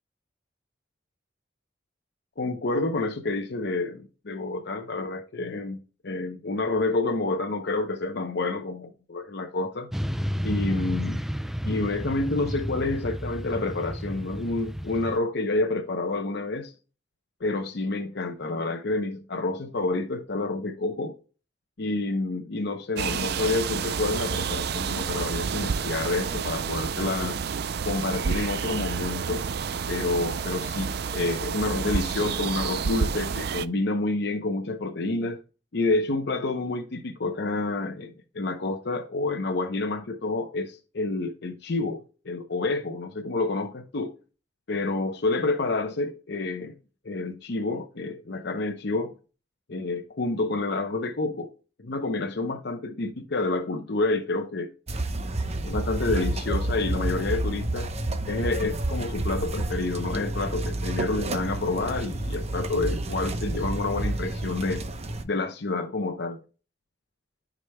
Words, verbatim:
Concuerdo con eso que dice de, de Bogotá. La verdad es que eh, un arroz de coco en Bogotá no creo que sea tan bueno como lo es en la costa. Y, y honestamente no sé cuál es exactamente la preparación. No es un, un arroz que yo haya preparado alguna vez, pero sí me encanta. La verdad es que de mis arroces favoritos está el arroz de coco. Y, y no sé, no, no sabría decirte cuál es la preparación, como te la voy a iniciar de esto para podértela compartir en otro momento. Pero, pero sí, eh, es un arroz delicioso, un arroz dulce que combina muy bien con muchas proteínas. Y de hecho un plato muy típico acá en, en la costa o en La Guajira más que todo es el, el chivo, el ovejo, no sé cómo lo conozcas tú, pero suele prepararse eh, el chivo, eh, la carne de chivo, eh, junto con el arroz de coco. Es una combinación bastante típica de la cultura y creo que es bastante deliciosa y la mayoría de turistas es, es como su plato preferido, ¿no? Es el plato que primero les dan a probar y, y el plato del cual se llevan una buena impresión de, de la ciudad como tal.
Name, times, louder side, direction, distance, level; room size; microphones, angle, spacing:
voice 1, 2.4-9.9 10.4-11.2 11.6-16.7 17.4-21.1 21.8-27.4 27.8-29.4 29.9-35.4 35.7-44.2 44.7-46.8 47.0-49.1 49.7-51.5 51.8-54.7 55.6-57.9 58.3-64.8 65.2-66.4, left 2 dB, 65° left, 0.7 m, -29 dB
Motorcycle / Traffic noise roadway noise, 9.9-15.2, equal, ahead, 0.3 m, -31 dB
sound 1, 23.0-33.7, right 6 dB, 60° right, 0.4 m, -29 dB
ambience rural kitchen silence, 54.9-65.2, right 1 dB, 35° right, 0.7 m, -30 dB
12.5 x 5.0 x 2.2 m
head